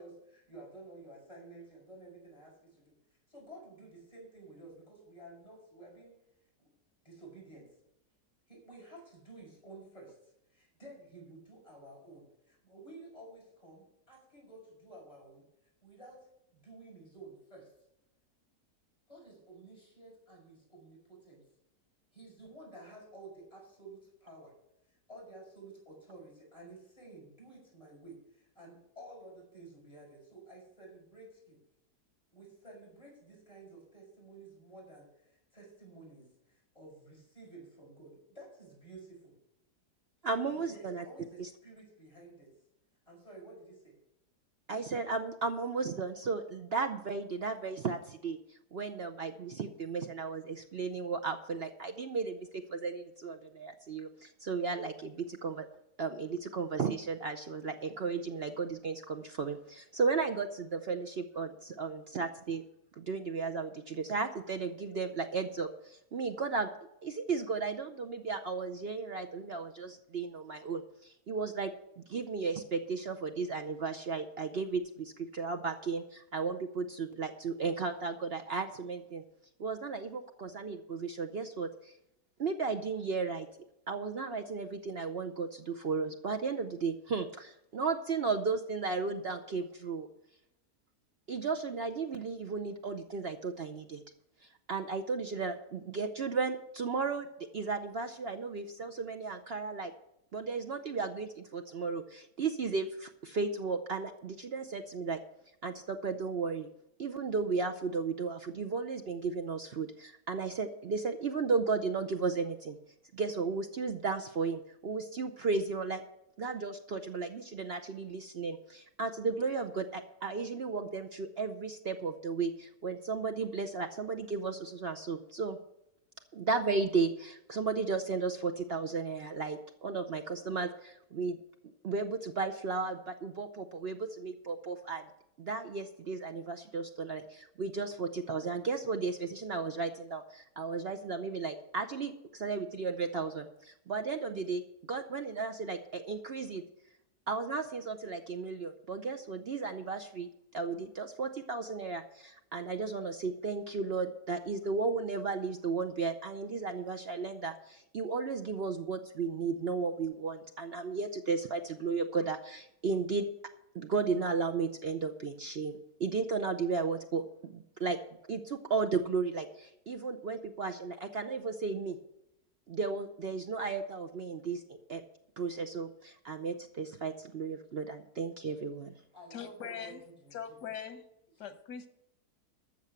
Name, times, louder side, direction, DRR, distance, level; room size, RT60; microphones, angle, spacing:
voice 1, 0.0-2.9 3.3-6.2 6.6-6.7 7.0-7.7 8.5-15.4 15.8-16.3 16.5-17.7 19.1-21.4 22.1-24.5 25.1-31.6 32.3-39.4 40.5-42.5 43.1-43.9 179.1-180.0 180.2-180.6 181.4-181.5, right 2 dB, 20° left, -3 dB, 6.2 m, -52 dB
voice 2, 40.2-41.0 41.4-41.5 44.7-48.4 48.7-55.7 56.0-62.6 63.0-66.7 67.0-79.2 79.6-81.9 82.4-83.5 83.9-90.1 91.3-94.0 94.4-97.3 97.5-99.9 100.3-105.2 105.6-106.7 107.0-112.8 113.1-116.0 116.4-125.6 126.3-131.4 131.8-135.1 135.4-146.6 147.3-150.3 150.5-163.3 163.7-168.0 168.3-172.0 172.7-175.0 175.4-178.9, right 4 dB, 55° right, 6 dB, 0.7 m, -34 dB
voice 3, 179.3-180.0 180.3-181.1 181.4-181.9, left 8 dB, 90° left, 9 dB, 1.7 m, -41 dB
13.0 x 6.8 x 6.7 m, 0.81 s
omnidirectional pair, 1.7 m